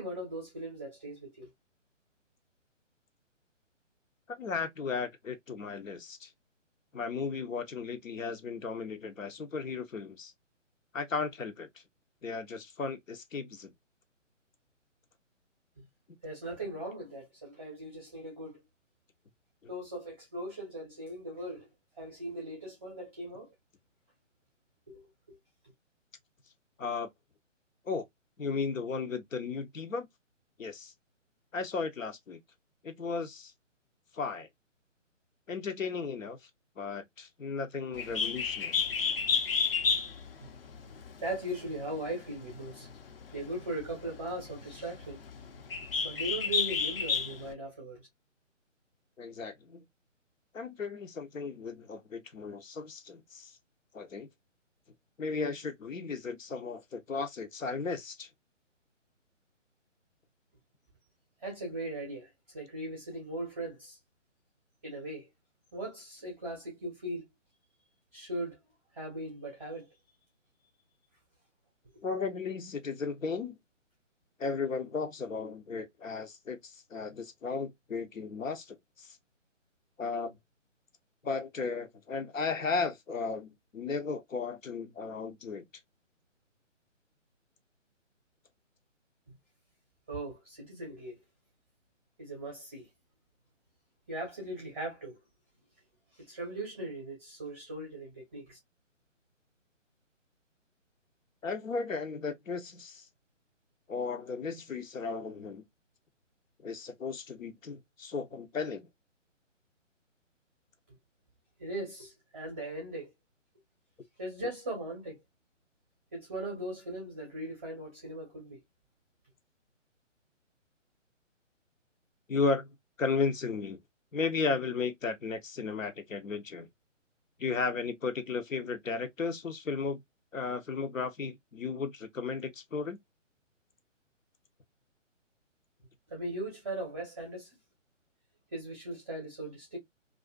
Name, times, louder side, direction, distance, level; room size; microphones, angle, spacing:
voice 1, 0.0-1.5 15.8-15.9 16.2-18.6 19.7-21.7 21.9-23.5 24.9-25.4 41.2-42.9 43.3-45.2 46.0-48.1 61.4-64.0 64.8-65.3 65.7-67.2 68.1-68.6 68.9-69.9 71.9-72.0 90.1-91.2 92.2-92.9 94.1-95.2 96.1-98.6 111.6-113.1 114.2-115.2 116.1-118.6 136.1-137.6 138.5-139.8, right 1 dB, 10° right, 0.6 m, -39 dB
voice 2, 4.3-6.3 6.9-10.3 10.9-11.7 12.2-13.7 26.8-27.1 27.9-28.0 28.4-30.1 30.6-30.9 31.5-32.4 32.8-33.5 34.1-34.5 35.5-36.5 36.8-38.7 49.2-49.8 50.5-53.6 53.9-54.3 55.2-58.3 72.0-73.6 74.4-79.2 80.0-80.4 81.2-85.6 101.4-103.1 103.9-105.7 106.6-108.9 122.3-123.8 124.1-126.7 127.4-130.0 130.3-133.0, left 4 dB, 85° left, 0.8 m, -35 dB
Bird, 37.9-47.5, left 5 dB, 50° left, 0.6 m, -32 dB
2.5 x 2.3 x 2.2 m
figure-of-eight pair, 145°, 38 cm